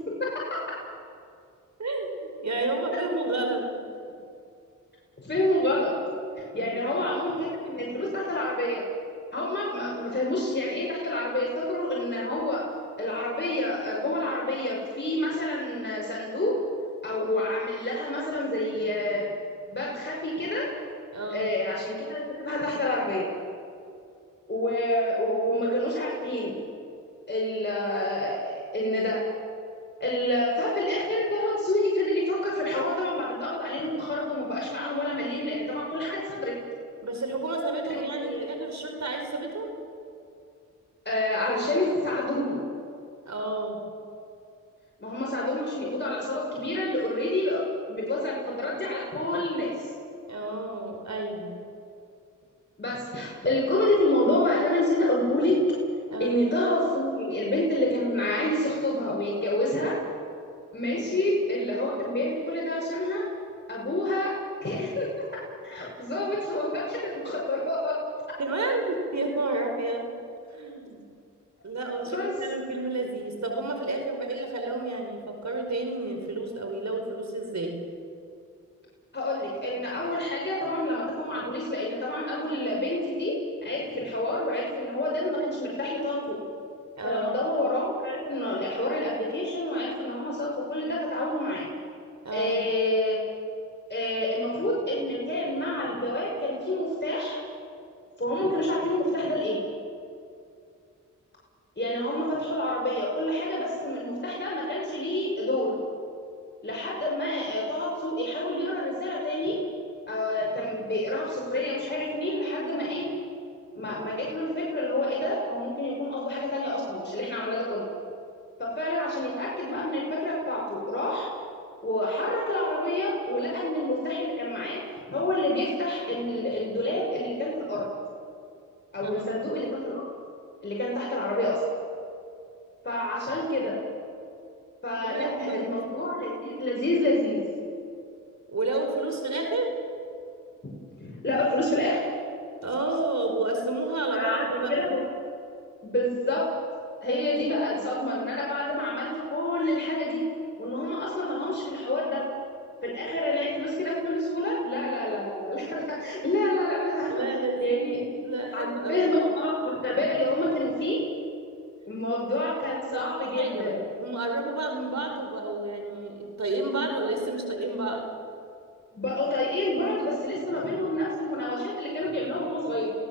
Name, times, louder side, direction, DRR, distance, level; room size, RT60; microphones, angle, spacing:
voice 1, 1.8-3.7 6.6-7.0 21.1-21.5 37.0-39.7 43.3-43.8 50.3-51.5 56.1-56.4 61.0-61.1 68.4-70.0 70.5-71.0 71.6-77.7 87.0-87.3 92.2-92.6 129.0-129.3 135.0-135.7 138.5-139.7 142.6-144.8 147.5-147.6 157.1-159.1 162.9-163.0 163.3-168.0, right 2 dB, 60° right, 4 dB, 4.9 m, -30 dB
voice 2, 5.2-5.9 6.4-8.8 9.3-12.6 13.0-16.6 17.0-19.2 19.7-20.7 21.3-23.3 24.5-26.6 27.3-29.2 30.0-36.6 37.9-38.5 41.0-42.6 45.0-47.6 47.9-49.9 52.8-55.5 56.2-60.0 60.7-63.2 63.7-64.3 64.6-68.0 72.0-72.4 79.1-83.3 83.6-86.4 87.0-91.7 92.3-93.3 93.9-97.4 98.2-99.6 101.8-105.7 106.6-109.6 110.1-113.1 113.7-117.8 118.6-121.3 121.8-124.8 125.1-127.9 128.9-130.0 130.6-131.6 132.8-133.8 134.8-137.4 141.0-142.0 144.1-145.0 145.8-146.5 147.0-150.2 150.6-152.2 152.8-157.1 157.6-158.0 158.5-161.0 161.8-163.8 168.9-172.9, left 1 dB, 35° left, -4 dB, 6.1 m, -28 dB
28.5 x 17.5 x 7.4 m, 2.4 s
cardioid pair, 45°, 32 cm